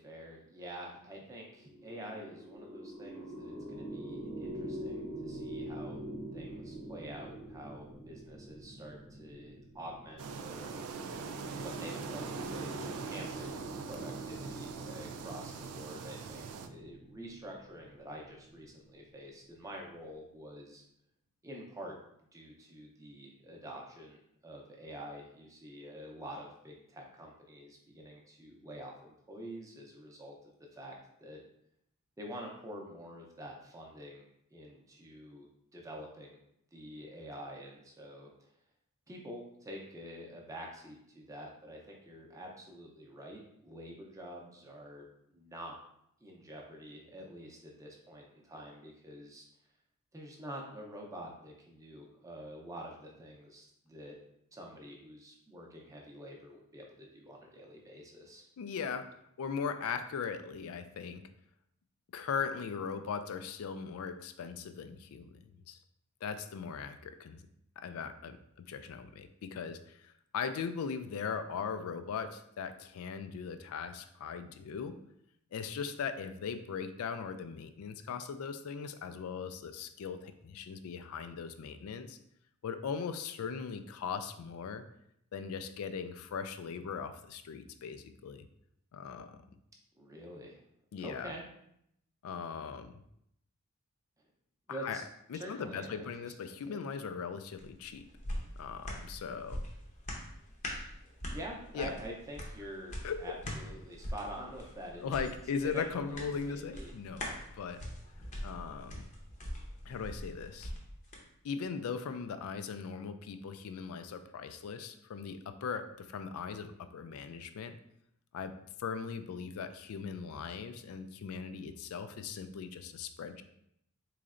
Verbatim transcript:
Fair. Yeah, I think A I is one of those things that it's going to be interesting to see how things play out, how businesses start to augment what they've done to enhance productivity across the board. I think the restructuring that I just recently faced in my role was in part due to the adoption of A I. You see a lot of big tech companies beginning to lay off employees as a result of the fact that they want to pour more of that funding into developing the A I, and so people take a, a backseat to that. But I think you're absolutely right. Labor jobs are not in jeopardy, at least at this point in time, because there's not a robot that can do a lot of the things that somebody who's working heavy labor would be able to do on a daily basis. Yeah, or more accurately, I think, currently robots are still more expensive than humans. That's the more accurate con- objection I would make, because I do believe there are robots that can do the task I do. It's just that if they break down, or the maintenance cost of those things, as well as the skilled technicians behind those maintenance, would almost certainly cost more than just getting fresh labor off the streets, basically. Um, really? Yeah. Okay. Um, I, it's not the best way of putting this, but human lives are relatively cheap. Um, so... Yeah, yeah. I, I think you're absolutely spot on with that. Like, is it a comfortable thing to say? No, but um, how do I say this? Even though from the eyes of normal people, human lives are priceless, from the upper, from the eyes of upper management, I firmly believe that human lives and humanity itself is simply just a spreadsheet.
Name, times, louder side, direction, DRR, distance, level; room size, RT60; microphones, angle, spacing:
voice 1, 0.0-6.0 6.3-10.7 11.6-20.8 21.4-22.0 22.3-31.4 32.2-34.2 34.5-36.4 36.7-38.3 39.1-45.8 46.2-49.4 50.1-54.2 54.5-58.4 90.0-90.6 91.0-91.5 94.7-95.0 95.3-96.1 101.3-102.9 103.2-105.1 105.6-106.9, equal, 15° right, -1 dB, 0.6 m, -47 dB
sound 1, 1.5-19.0, right 1 dB, 90° right, 0.8 m, -45 dB
sound 2, 10.2-16.7, right 5 dB, 70° right, 0.3 m, -42 dB
voice 2, 58.6-61.2 62.1-65.8 66.2-67.5 67.8-75.0 75.5-82.2 82.6-84.9 85.3-88.5 88.9-89.4 90.9-91.3 92.2-93.0 94.7-95.0 95.3-98.1 98.6-99.6 101.7-101.9 103.0-103.3 105.0-107.8 108.4-109.1 109.9-110.7 111.4-117.8 118.3-123.4, left 6 dB, 70° left, 10 dB, 0.3 m, -39 dB
sound 3, 97.6-111.2 111.6-111.7, left 1 dB, 35° left, 0.7 m, -43 dB
3.7 x 3.1 x 2.5 m, 0.75 s
head